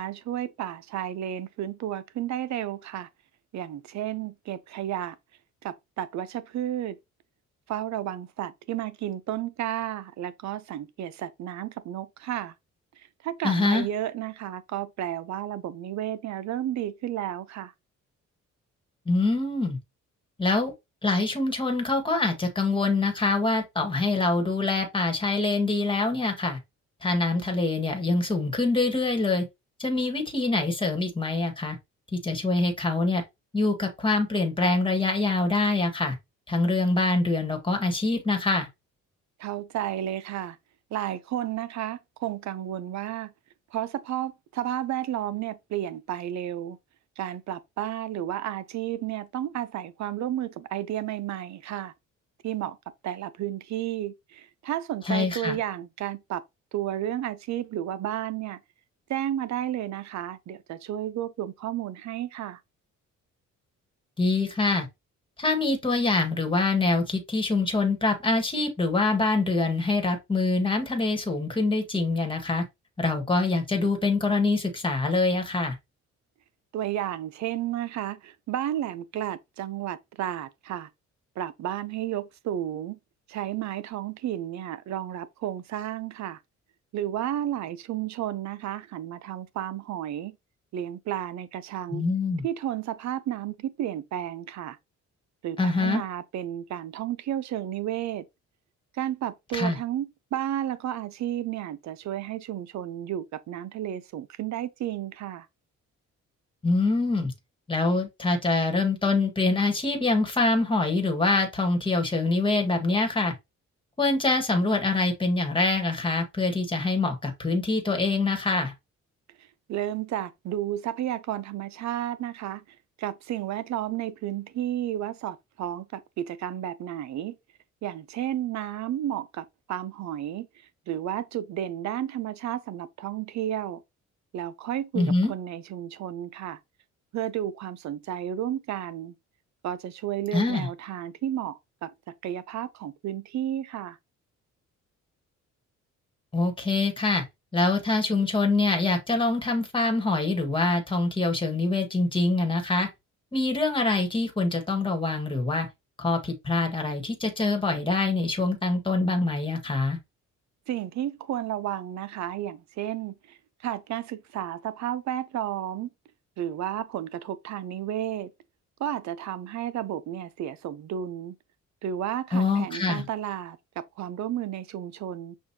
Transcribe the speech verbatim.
ช่วยป่าชายเลนฟื้นตัวขึ้นได้เร็วค่ะอย่างเช่นเก็บขยะกับตัดวัชพืชเฝ้าระวังสัตว์ที่มากินต้นกล้าแล้วก็สังเกตสัตว์น้ำกับนกค่ะถ้ากลับอะฮะมาเยอะนะคะก็แปลว่าระบบนิเวศเนี่ยเริ่มดีขึ้นแล้วค่ะ อืมแล้วหลายชุมชนเขาก็อาจจะกังวลนะคะว่าต่อให้เราดูแลป่าชายเลนดีแล้วเนี่ยค่ะถ้าน้ำทะเลเนี่ยยังสูงขึ้นเรื่อยๆเลยจะมีวิธีไหนเสริมอีกไหมอะคะที่จะช่วยให้เขาเนี่ยอยู่กับความเปลี่ยนแปลงระยะยาวได้อะค่ะทั้งเรื่องบ้านเรือนแล้วก็อาชีพนะคะเข้าใจเลยค่ะหลายคนนะคะคงกังวลว่าเพราะสภาพสภาพแวดล้อมเนี่ยเปลี่ยนไปเร็วการปรับบ้านหรือว่าอาชีพเนี่ยต้องอาศัยความร่วมมือกับไอเดียใหม่ๆค่ะที่เหมาะกับแต่ละพื้นที่ถ้าสนใจใช่ตัวค่ะ อย่างการปรับตัวเรื่องอาชีพหรือว่าบ้านเนี่ยแจ้งมาได้เลยนะคะเดี๋ยวจะช่วยรวบรวมข้อมูลให้ค่ะ ดีค่ะ ถ้ามีตัวอย่างหรือว่าแนวคิดที่ชุมชนปรับอาชีพหรือว่าบ้านเรือนให้รับมือน้ำทะเลสูงขึ้นได้จริงเนี่ยนะคะ เราก็อยากจะดูเป็นกรณีศึกษาเลยอะค่ะตัวอย่างเช่นนะคะบ้านแหลมกลัดจังหวัดตราดค่ะปรับบ้านให้ยกสูงใช้ไม้ท้องถิ่นเนี่ยรองรับโครงสร้างค่ะหรือว่าหลายชุมชนนะคะหันมาทำฟาร์มหอยเลี้ยงปลาในกระชังอืมที่ทนสภาพน้ำที่เปลี่ยนแปลงค่ะหรือพัฒอะฮะนาเป็นการท่องเที่ยวเชิงนิเวศการปรับตัวทั้งค่ะ บ้านแล้วก็อาชีพเนี่ยจะช่วยให้ชุมชนอยู่กับน้ำทะเลสูงขึ้นได้จริงค่ะ อืมแล้วถ้าจะเริ่มต้นเปลี่ยนอาชีพอย่างฟาร์มหอยหรือว่าท่องเที่ยวเชิงนิเวศแบบเนี้ยค่ะควรจะสำรวจอะไรเป็นอย่างแรกอะคะเพื่อที่จะให้เหมาะกับพื้นที่ตัวเองนะคะเริ่มจากดูทรัพยากรธรรมชาตินะคะกับสิ่งแวดล้อมในพื้นที่ว่าสอดคล้องกับกิจกรรมแบบไหนอย่างเช่นน้ำเหมาะกับฟาร์มหอยหรือว่าจุดเด่นด้านธรรมชาติสำหรับท่องเที่ยวแล้วค่อยคุยอือฮึกับคนในชุมชนค่ะเพื่อดูความสนใจร่วมกันก็จะช่วยเลือกแนวอา ทางที่เหมาะกับศักยภาพของพื้นที่ค่ะ โอเคค่ะ แล้วถ้าชุมชนเนี่ยอยากจะลองทำฟาร์มหอยหรือว่าท่องเที่ยวเชิงนิเวศจริงๆอะนะคะ มีเรื่องอะไรที่ควรจะต้องระวังหรือว่าข้อผิดพลาดอะไรที่จะเจอบ่อยได้ในช่วงตั้งต้นบ้างไหมอะคะสิ่งที่ควรระวังนะคะอย่างเช่นขาดการศึกษาสภาพแวดล้อมหรือว่าผลกระทบทางนิเวศก็อาจจะทำให้ระบบเนี่ยเสียสมดุลหรือว่าอ๋อขาดแผนค่ะการตลาดกับความร่วมมือในชุมชน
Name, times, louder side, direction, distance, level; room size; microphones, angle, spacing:
voice 1, 0.0-3.1 3.5-5.2 5.6-7.0 7.7-12.5 13.2-17.7 39.4-40.6 40.9-43.3 43.7-46.8 47.2-51.9 52.4-52.8 53.0-56.4 56.7-58.6 59.1-62.6 76.7-80.9 81.4-83.0 83.3-86.4 86.9-90.4 90.7-92.0 92.4-94.8 95.4-98.3 98.9-105.5 119.7-127.4 127.8-133.8 134.3-136.6 137.1-139.1 139.6-141.9 142.2-144.0 160.7-165.9 166.4-168.3 168.8-171.4 171.8-175.4, right 12 dB, 65° right, 0.6 m, -32 dB
voice 2, 13.4-13.9 19.0-19.8 20.4-20.7 21.0-26.6 27.0-29.4 29.8-31.8 32.1-33.2 33.5-36.1 36.5-38.7 55.0-55.6 64.2-64.9 65.4-72.6 73.0-75.8 91.9-92.4 95.6-96.0 99.5-99.8 106.6-107.3 107.7-113.3 114.0-118.7 134.9-135.3 140.3-140.7 146.3-147.2 147.5-152.9 153.3-155.7 156.0-160.0 172.3-173.0, left 3 dB, 15° left, 1.5 m, -25 dB
6.2 x 2.5 x 2.7 m
cardioid pair, 90°, 30 cm